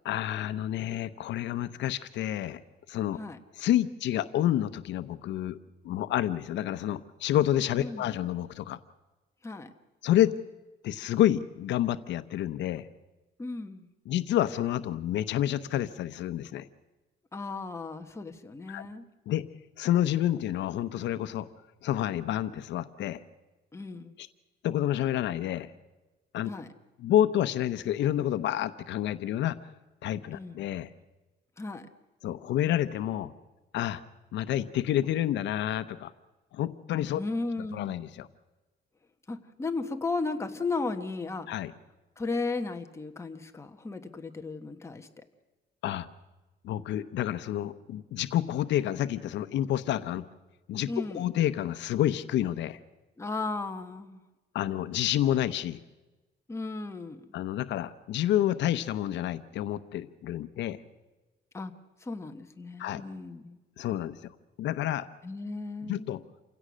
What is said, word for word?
あのね、これが難しくて、その、はい。スイッチがオンの時の僕もあるんですよ。だからその、仕事で喋るバーうん。ジョンの僕とか。はい。それってすごい頑張ってやってるんで、うん。実はその後めちゃめちゃ疲れてたりするんですね。ああ、そうですよね。で、素の自分っていうのはほんとそれこそ、ソファーにバンって座って、うん。一言も喋らないで、あの、はい。ぼーっとはしてないんですけど、いろんなことをバーって考えてるようなタイプなんうん。で、はい。そう、褒められても、あ、また言ってくれてるんだなとか、ほんとにそうーいうことしか取らないんん。ですよ。あ、でもそこをなんか素直に、あ、はい。取れないっていう感じですか？褒めてくれてるのに対して。あ、僕、だからその、自己肯定感、さっき言ったそのインポスター感、自己肯うん。定感がすごい低いので、ああ。あの、自信もないし、うん。あの、だから、自分は大したもんじゃないって思ってるんで、あ、そうなんですね。はい、うん。そうなんですよ。だから、へえ。ちょっと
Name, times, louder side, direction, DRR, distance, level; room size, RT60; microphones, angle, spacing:
voice 1, 0.0-2.6 2.9-3.2 3.5-5.6 5.8-8.8 10.0-10.3 10.8-12.9 14.1-16.7 18.7-18.8 19.3-19.4 19.8-21.5 21.8-23.2 24.2-24.3 24.6-25.7 26.3-26.5 27.0-29.6 30.0-30.9 32.2-33.3 33.7-34.0 34.3-36.1 36.5-37.2 37.7-38.3 41.5-41.7 45.8-46.1 46.6-50.2 50.7-50.9 51.1-52.8 54.5-55.8 57.3-60.8 62.8-63.0 63.8-64.3 64.6-65.1 65.8-66.2, left 12 dB, 80° left, 12 dB, 0.8 m, -29 dB
voice 2, 7.8-8.1 9.4-9.7 13.4-13.9 17.3-19.0 23.7-24.1 26.4-26.7 30.3-30.6 31.6-31.9 37.2-37.9 39.3-41.5 42.2-45.2 50.9-51.3 53.2-54.2 56.5-57.3 61.5-61.7 62.0-63.6 65.2-66.1, left 3 dB, 15° left, 5 dB, 1.3 m, -35 dB
28.5 x 16.5 x 6.3 m, 1.1 s
cardioid pair, 145°, 18 cm